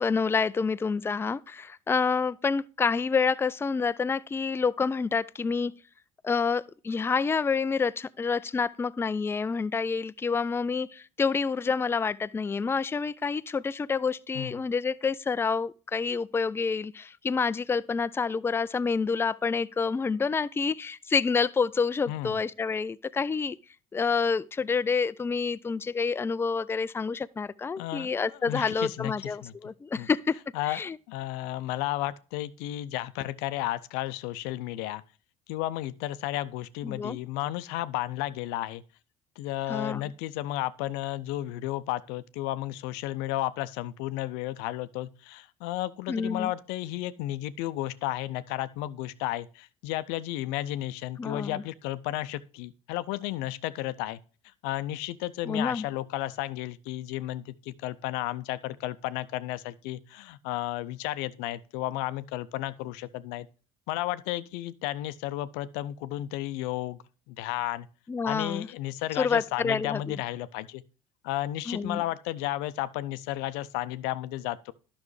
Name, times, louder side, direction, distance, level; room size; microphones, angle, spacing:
voice 1, 0.0-5.7 6.2-23.6 23.9-30.4 30.6-31.0 36.8-37.2 39.7-40.0 46.1-46.5 51.2-51.6 55.4-55.9 68.1-68.7 69.1-70.1 71.7-72.0, left 5 dB, 15° left, 0.3 m, -28 dB
voice 2, 22.1-22.4 27.8-28.1 28.4-29.5 30.0-30.1 30.5-30.8 31.1-35.0 35.5-38.8 39.4-54.2 54.6-63.5 63.9-67.0 67.3-67.9 68.2-70.8 71.2-74.7, left 15 dB, 75° left, 0.5 m, -33 dB
11.0 x 6.0 x 3.2 m
hypercardioid pair, 70°, 18 cm